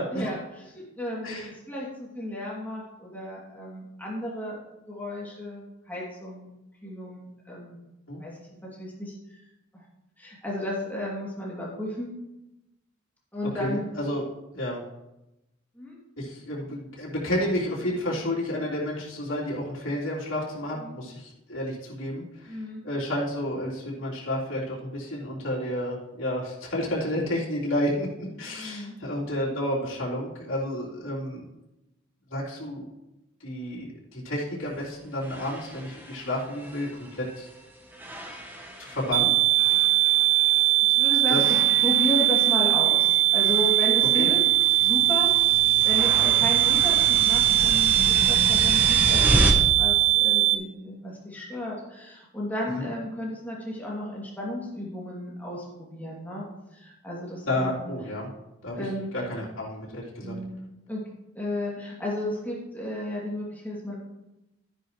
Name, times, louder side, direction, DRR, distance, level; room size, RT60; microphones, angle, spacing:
voice 1, 0.1-4.6 4.9-6.5 6.8-7.8 8.2-9.1 9.7-9.8 10.2-12.1 13.3-13.9 15.7-16.0 20.7-21.0 22.5-22.8 28.6-28.9 40.8-44.4 44.8-45.3 45.8-56.5 56.7-57.9 58.7-59.1 60.2-60.6 60.9-61.0 61.3-64.0, left 1 dB, 10° left, -5 dB, 2.8 m, -33 dB
voice 2, 13.6-14.2 14.5-14.8 16.2-31.4 32.3-32.9 33.4-37.5 38.8-39.3 41.3-41.5 44.1-44.3 46.4-46.5 52.7-52.9 57.5-58.3 58.6-58.9 59.1-60.3, left 1 dB, 70° left, -7 dB, 3.5 m, -31 dB
sound 1, 34.7-34.8 35.2-37.6 37.9-39.2 39.5-40.7 41.3-49.5, equal, 10° right, 1.0 m, -32 dB
sound 2, 39.1-50.5, right 15 dB, 80° right, 0.6 m, -20 dB
13.0 x 10.0 x 3.2 m, 0.94 s
head